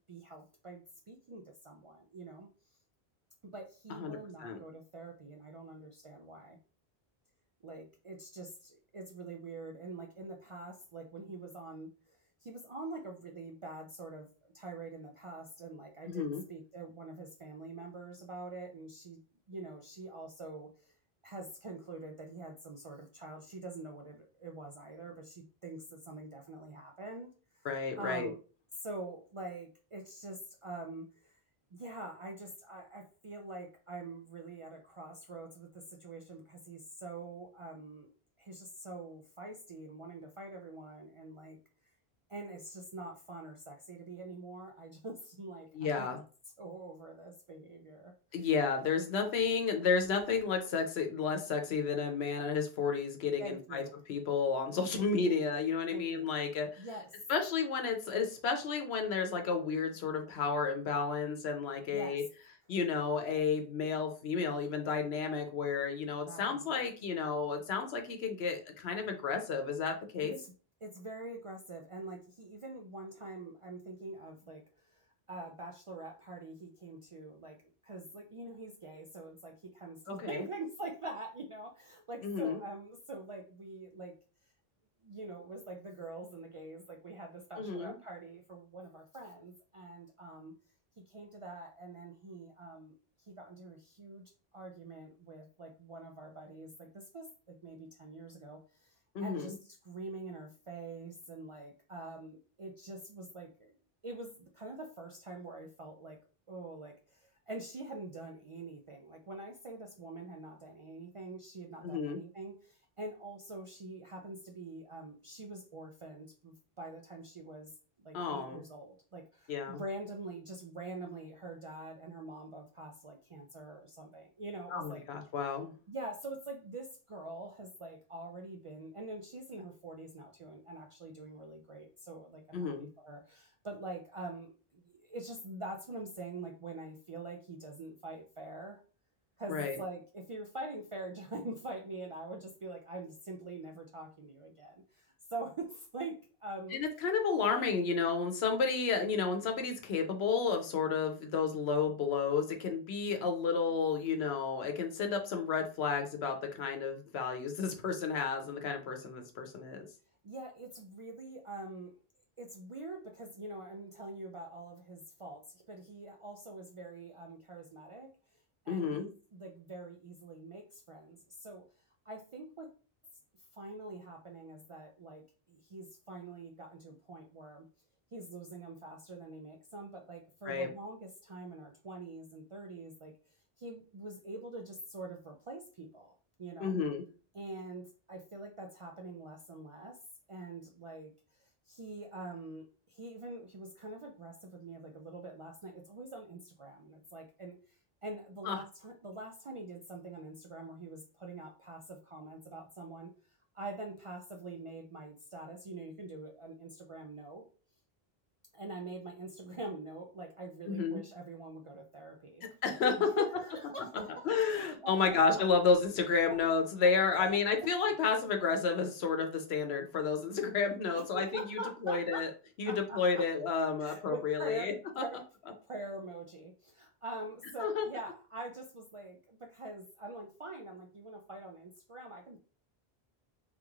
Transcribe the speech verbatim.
be helped by speaking to someone, you know? But he one hundred percent will not go to therapy, and I don't understand why. Like, it's just, it's really weird. And like in the past, like when he was on, he was on like a really bad sort of tirade in the past. And like, I did Mm-hmm. speak to one of his family members about it. And she, you know, she also has concluded that he had some sort of child. She doesn't know what it, it was either, but she thinks that something definitely happened. Right, right. Um, so like, it's just, um, yeah, I just, I, I feel like I'm really at a crossroads with the situation because he's so, um, he's just so feisty and wanting to fight everyone and like, and it's just not fun or sexy to be anymore. I just like, I Yeah. am so over this behavior. Yeah, there's nothing there's nothing like sexy less sexy than a man in his forties getting in Thank fights you. with people on social media, you know what I Thank mean? you. Like, uh, Yes. especially when it's especially when there's like a weird sort of power imbalance and like a, Yes. you know, a male female even dynamic where, you know, it sounds Um, like, you know, it sounds like he could get kind of aggressive. Is that the It case? is it's very aggressive. And like he even one time I'm thinking of like a bachelorette party he came to like because like you know he's gay so it's like he comes to like Okay. things like that you know like so Mhm. um so like we like you know, it was like the girls and the gays, like we had this bachelorette Mhm. party for one of our friends and um he came to that and then he um he got into a huge argument with like one of our buddies. Like this was like maybe ten years ago and Mhm. just screaming in her face and like um it just was like it was kind of the first time where I felt like oh like and she hadn't done anything. Like when I say this woman had not done anything, she had not done Mhm. anything. And also she happens to be um she was orphaned by the time she was like eight Oh, years old. Like yeah. randomly just randomly her dad and her mom both passed like cancer or something. You know, it Oh was my like gosh, wow. yeah, so it's like this girl has like already been and then she's in her forties now too and, and actually doing really great. So like I'm happy Mhm. for her. But like um it's just that's what I'm saying, like when I feel like he doesn't fight fair. Cause it's Right. like if you're fighting fair, try and fight me and I would just be like, I'm simply never talking to you again. So it's like um And it's kind of alarming, you know, when somebody, uh, you know, when somebody's capable of sort of those low blows, it can be a little, you know, it can send up some red flags about the kind of values this person has and the kind of person this person is. Yeah, it's really um it's weird because you know I'm telling you about all of his faults, but he also is very um charismatic and he's Mhm. like very easily makes friends. So I think what's finally happening is that like he's finally gotten to a point where he's losing them faster than he makes them. But like for the Right. longest time in our twenties and thirties, like he was able to just sort of replace people, you know? Mhm. And I feel like that's happening less and less and like he um he even he was kind of aggressive with me like a little bit last night. It's always on Instagram and it's like and and the Huh. last time the last time he did something on Instagram where he was putting out passive comments about someone, I then passively made my status, you know, you can do an Instagram note, and I made my Instagram note like I really Mhm. wish everyone would go to therapy. Oh my gosh, I love those Instagram notes. They are I mean, I feel like passive aggressive is sort of the standard for those Instagram notes, so I think you deployed it you deployed it, um, With prayer, appropriately. prayer, prayer emoji. Um, so yeah, I just was like, because I'm like, fine. I'm like, you want to fight on Instagram? I can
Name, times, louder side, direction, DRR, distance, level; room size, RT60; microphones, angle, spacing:
voice 1, 0.1-2.5 3.4-6.6 7.6-12.2 12.4-19.2 19.5-20.9 21.2-27.7 28.0-28.4 28.8-31.3 31.7-38.1 38.4-41.6 42.3-46.1 46.6-48.5 53.4-53.9 54.9-55.3 55.9-56.3 56.8-57.1 61.9-62.2 66.2-66.7 70.2-70.3 70.8-77.6 77.8-84.1 85.0-90.5 91.0-98.9 99.2-103.8 104.0-106.2 106.5-117.7 118.0-125.1 125.9-138.8 139.4-146.8 153.2-153.3 153.6-153.7 160.2-162.0 162.4-168.1 168.6-171.7 172.1-172.7 173.5-177.7 178.1-183.1 183.6-186.1 186.4-186.8 187.3-190.0 190.3-203.1 203.5-207.4 208.5-212.4 213.0-214.3 214.8-215.4 216.3-216.4 217.1-217.7 220.9-222.3 222.6-223.2 223.8-224.7 225.0-225.2 225.6-232.4, right 2 dB, 55° right, 2 dB, 0.3 m, -45 dB
voice 2, 3.9-4.6 16.1-16.4 27.6-28.3 45.7-46.2 48.3-53.8 54.1-56.8 57.3-62.2 62.7-70.4 80.1-80.4 82.2-82.6 87.6-88.0 99.1-99.5 111.8-112.2 118.1-118.6 119.5-119.8 124.7-125.7 132.5-132.9 139.5-139.8 146.7-159.8 168.7-169.1 180.5-180.7 186.6-187.0 198.4-198.6 210.7-211.0 212.4-213.2 213.9-222.3 222.6-225.0 227.6-227.9, left 5 dB, 85° left, 5 dB, 0.9 m, -32 dB
3.4 x 3.0 x 2.4 m, 0.37 s
omnidirectional pair, 1.0 m